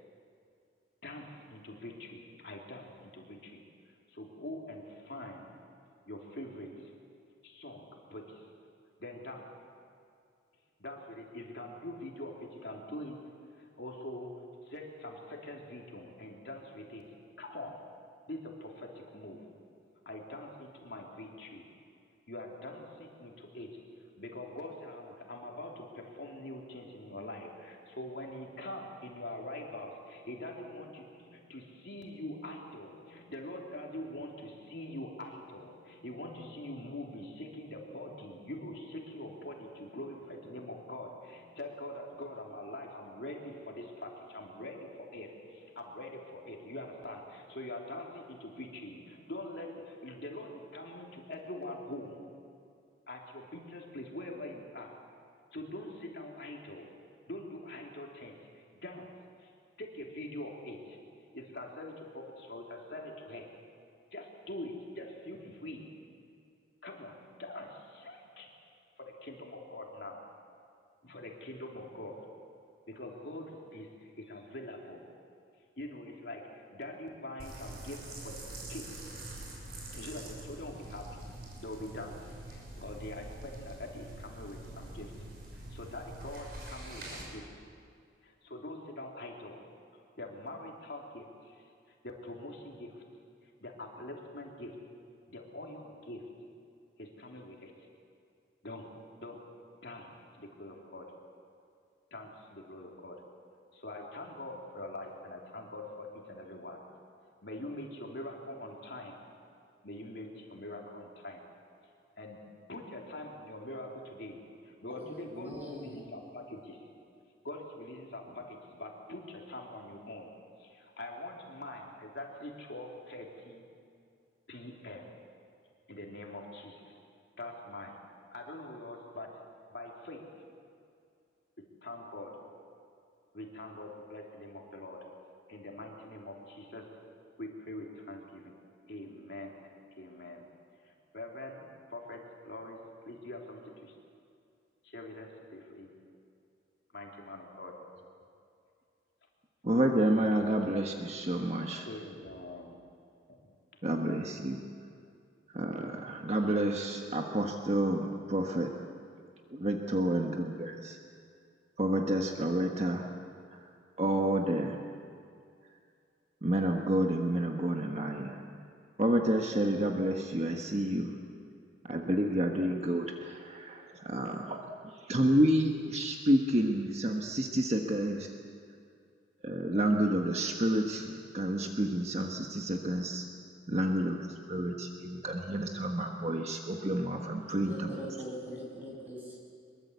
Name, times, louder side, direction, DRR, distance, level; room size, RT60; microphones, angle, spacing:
voice 1, 1.0-3.6 4.1-5.5 6.1-6.9 7.4-8.5 9.0-9.5 10.8-13.2 13.6-14.3 14.7-17.1 17.4-17.8 18.3-19.4 20.1-21.7 22.3-23.8 24.2-52.2 53.1-55.0 55.5-56.9 57.3-59.1 59.4-59.5 59.8-61.0 61.3-63.5 64.1-65.9 66.8-68.5 69.0-70.2 71.0-72.2 72.9-75.1 75.8-78.4 78.7-78.9 79.9-81.1 81.6-85.1 85.5-87.7 88.2-89.6 89.9-91.6 92.0-93.0 93.4-94.8 95.3-96.2 97.0-97.7 98.6-98.9 99.2-99.4 99.8-101.1 102.1-103.2 103.7-106.8 107.4-109.2 109.8-111.4 112.2-112.4 112.7-116.8 117.4-120.3 120.6-123.6 124.5-125.1 125.9-127.0 127.4-128.0 128.3-129.4 129.7-130.2 131.6-132.4 133.3-135.1 135.5-136.9 137.4-138.6 138.9-139.5 140.0-140.5 140.8-143.9 144.8-145.9 146.9-147.8 151.9-152.8 153.3-153.5 154.5-154.6 187.2-187.3, left 1 dB, 65° left, 0 dB, 3.4 m, -44 dB
sound 1, 77.4-87.2, right 1 dB, 55° right, 6.3 m, -45 dB
voice 2, 115.0-116.0 187.4-189.3, equal, 10° right, -3 dB, 6.7 m, -42 dB
voice 3, 149.6-151.9 153.8-154.6 155.5-158.7 159.5-161.0 161.8-163.1 164.0-164.8 166.4-168.4 169.0-171.1 171.9-174.6 175.1-178.3 179.4-183.3 183.7-187.9, right 1 dB, 35° right, 2 dB, 1.3 m, -29 dB
23.5 x 22.0 x 8.2 m, 2.3 s
head